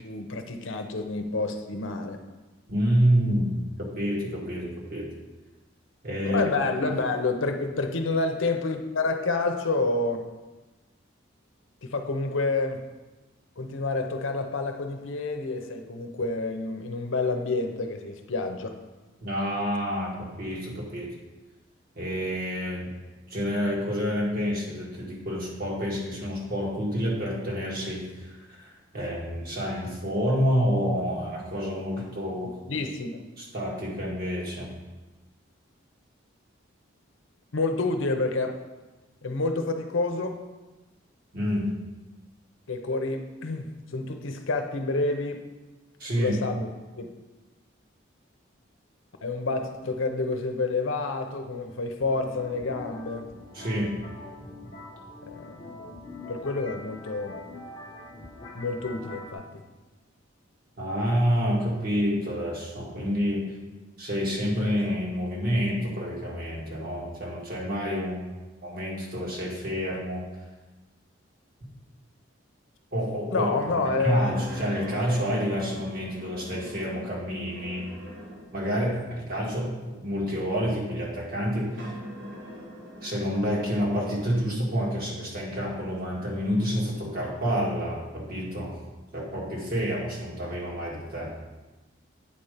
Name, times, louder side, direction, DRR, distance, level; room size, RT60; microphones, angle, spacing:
voice 1, 0.0-2.2 6.2-10.2 11.8-12.8 13.6-18.7 32.7-33.1 37.5-38.6 39.2-40.4 42.7-45.4 46.2-46.7 47.0-47.1 49.2-53.2 55.2-55.7 56.3-57.4 58.5-59.6 73.3-74.3, left 3 dB, 80° left, 5 dB, 0.8 m, -28 dB
voice 2, 2.7-5.1 6.0-6.4 19.2-21.1 22.0-22.9 23.3-32.6 33.4-34.7 41.3-41.7 46.0-46.4 53.5-54.0 60.8-63.5 64.0-68.2 68.6-70.3 72.9-77.9 78.5-81.9 83.0-88.8 89.1-91.3, equal, 50° right, -4 dB, 1.8 m, -28 dB
sound 1, 52.0-59.3, left 2 dB, 25° left, 1.0 m, -43 dB
sound 2, 74.0-78.7 79.4-79.5 81.6-84.2, equal, 75° right, 1.5 m, -42 dB
8.6 x 4.3 x 5.1 m, 1.2 s
head